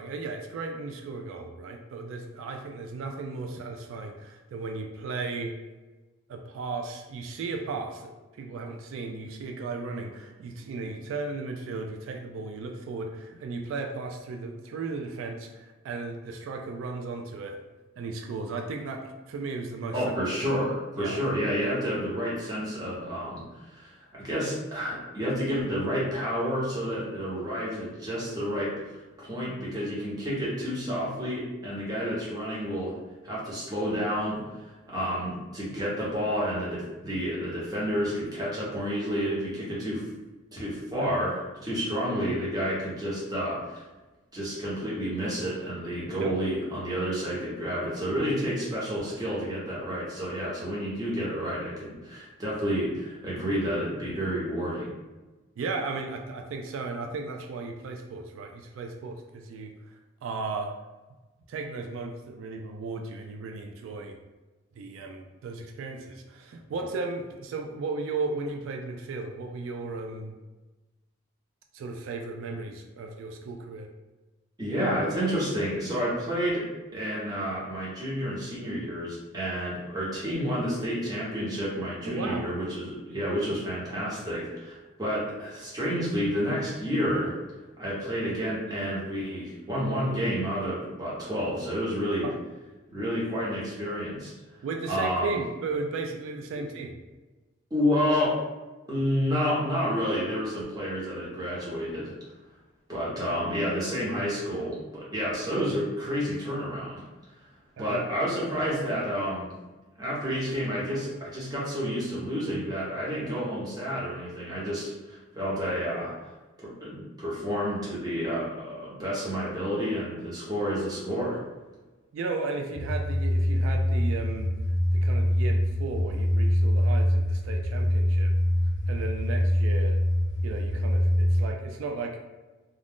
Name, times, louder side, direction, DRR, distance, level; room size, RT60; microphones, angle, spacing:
voice 1, 0.0-5.6 6.3-17.6 18.0-20.0 21.0-21.2 46.2-46.3 55.6-59.7 60.2-60.7 61.5-64.2 64.8-70.4 71.7-73.9 82.1-82.4 92.2-92.3 94.6-96.9 107.8-108.0 122.1-124.5 124.9-128.3 128.9-130.0 130.4-132.2, right 3 dB, 80° right, 4 dB, 0.3 m, -35 dB
voice 2, 19.9-32.9 33.2-40.1 40.5-43.8 44.3-54.9 74.6-76.6 76.9-87.3 87.8-92.3 92.9-94.3 94.9-95.4 97.7-98.4 98.9-102.1 102.9-107.0 107.8-109.5 110.0-116.1 116.6-121.4, equal, 20° right, -7 dB, 0.8 m, -30 dB
sound 1, 122.8-131.4, equal, 60° left, 0.4 m, -24 dB
2.5 x 2.3 x 3.4 m, 1.2 s
head